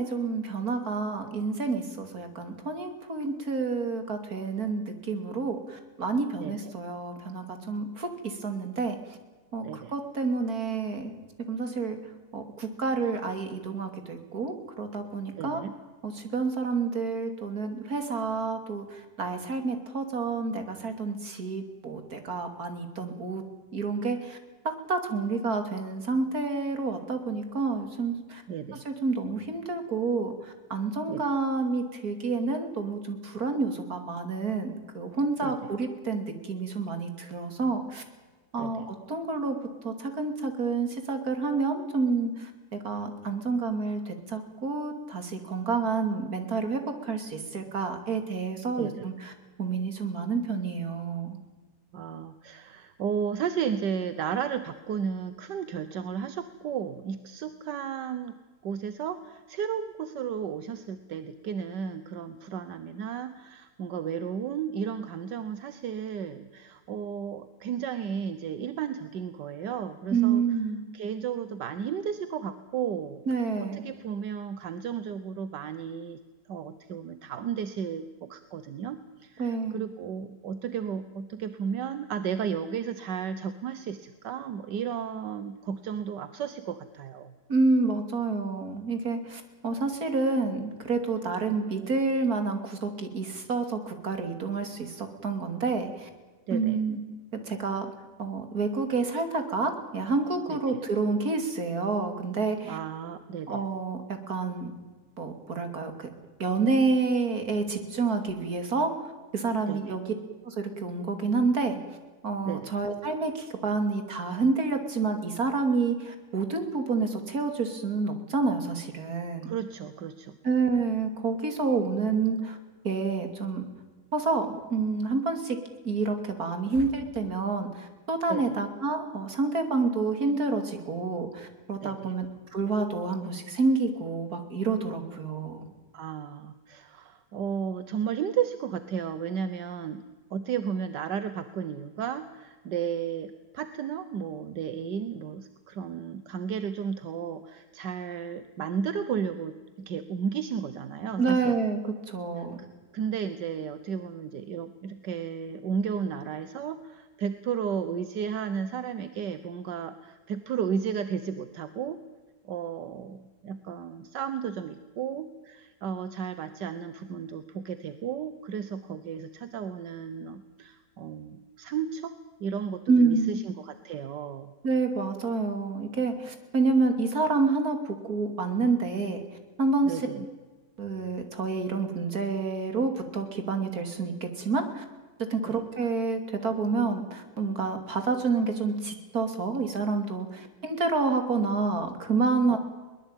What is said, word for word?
좀 변화가 인생에 있어서 약간 터닝 포인트가 되는 느낌으로 많이 네네. 변했어요. 변화가 좀 훅 있었는데 어 네네. 그것 때문에 지금 사실 어 국가를 아예 이동하기도 했고 그러다 보니까 음. 어 주변 사람들 또는 회사 또 나의 삶의 터전, 내가 살던 집, 뭐 내가 많이 입던 옷 이런 게 싹 다 정리가 된 상태로 왔다 보니까 요즘 네네. 사실 좀 너무 힘들고 네네. 안정감이 들기에는 너무 좀 불안 요소가 많은 그 혼자 네네. 고립된 느낌이 좀 많이 들어서 아 네네. 어떤 걸로부터 차근차근 시작을 하면 좀 내가 안정감을 되찾고 다시 건강한 멘탈을 회복할 수 있을까에 대해서 네네. 요즘 고민이 좀 많은 편이에요. 아. 어 사실 인제 나라를 바꾸는 큰 결정을 하셨고 익숙한 곳에서 새로운 곳으로 오셨을 때 느끼는 그런 불안함이나 뭔가 외로움 이런 감정은 사실 어 굉장히 이제 일반적인 거예요. 그래서 음. 개인적으로도 많이 힘드실 것 같고 네. 어떻게 보면 감정적으로 많이 어 어떻게 보면 다운되실 것 같거든요. 네. 그리고 어떻게 보 어떻게 보면 '아 내가 여기에서 잘 적응할 수 있을까?' 뭐 이런 걱정도 앞서실 것 같아요. 음 맞아요. 이게 어 사실은 그래도 나름 믿을 만한 구석이 있어서 국가를 이동할 수 있었던 건데 네네. 음 그 제가 어 외국에 살다가 예 한국으로 네네. 들어온 케이스예요. 근데 아 네네. 어 약간 뭐 뭐랄까요? 그 연애에 집중하기 위해서 그 사람이 네네. 여기에 있어서 이렇게 온 거긴 한데 어 네네. 저의 삶의 기반이 다 흔들렸지만 이 사람이 모든 부분에서 채워줄 수는 없잖아요 사실은. 그렇죠, 그렇죠. 예. 거기서 오는 게 좀 커서 음 한 번씩 이렇게 마음이 힘들 때면 네네. 쏟아내다가 어 상대방도 힘들어지고 그러다 네네. 보면 불화도 한 번씩 생기고 막 이러더라고요. 아. 어 정말 힘드실 것 같아요. 왜냐면 어떻게 보면 나라를 바꾼 이유가 내 파트너 뭐 내 애인 뭐 그런 관계를 좀 더 잘 만들어 보려고 이렇게 옮기신 거잖아요 사실. 네. 그 그쵸. 근데 인제 어떻게 보면 인제 이렇 이렇게 옮겨온 나라에서 백 프로 의지하는 사람에게 뭔가 백 프로 의지가 되지 못하고 어 약간 싸움도 좀 있고 어 잘 맞지 않는 부분도 보게 되고 그래서 거기에서 찾아오는 어 상처 이런 것도 좀 있으신 것 음. 같아요. 네 맞아요. 이게 왜냐면 이 사람 하나 보고 왔는데 한 번씩 네네. 그 저의 이런 문제로부터 기반이 될 수는 있겠지만 어쨌든 네. 그렇게 되다 보면 뭔가 받아주는 게 좀 지쳐서 이 사람도 힘들어하거나 그만하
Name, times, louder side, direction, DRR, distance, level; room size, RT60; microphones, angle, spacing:
voice 1, 0.0-9.2 9.5-11.2 11.5-12.0 12.3-15.6 16.0-23.4 23.7-24.4 24.6-28.4 28.8-38.0 38.5-39.6 39.8-49.3 49.6-51.4 70.1-70.8 73.3-73.9 79.4-79.8 87.5-96.1 96.5-97.0 97.3-97.9 98.2-102.8 103.5-104.7 105.2-106.1 106.4-110.0 110.4-111.8 112.2-119.5 120.4-122.6 122.8-123.6 124.1-125.6 125.8-135.6 151.2-152.6 172.9-173.4 174.6-179.2 179.6-180.1 180.8-184.8 185.3-192.6, right 4 dB, 60° right, 7 dB, 3.2 m, -29 dB
voice 2, 6.4-6.7 9.6-9.9 15.4-15.7 28.5-28.8 31.1-31.2 35.4-35.7 38.6-38.8 48.8-49.1 51.9-58.4 58.6-70.4 70.9-73.2 73.6-76.2 76.5-87.3 96.5-96.8 100.5-100.8 102.6-103.6 109.7-109.9 112.4-112.7 119.4-120.4 128.3-128.5 131.8-132.1 135.9-140.0 140.3-151.6 152.4-152.7 152.9-162.0 162.4-172.1 172.4-174.5 179.9-180.3 185.4-185.6 192.5-192.6, right 8 dB, 85° right, 12 dB, 1.6 m, -33 dB
22.5 x 20.5 x 9.0 m, 1.3 s
omnidirectional pair, 1.8 m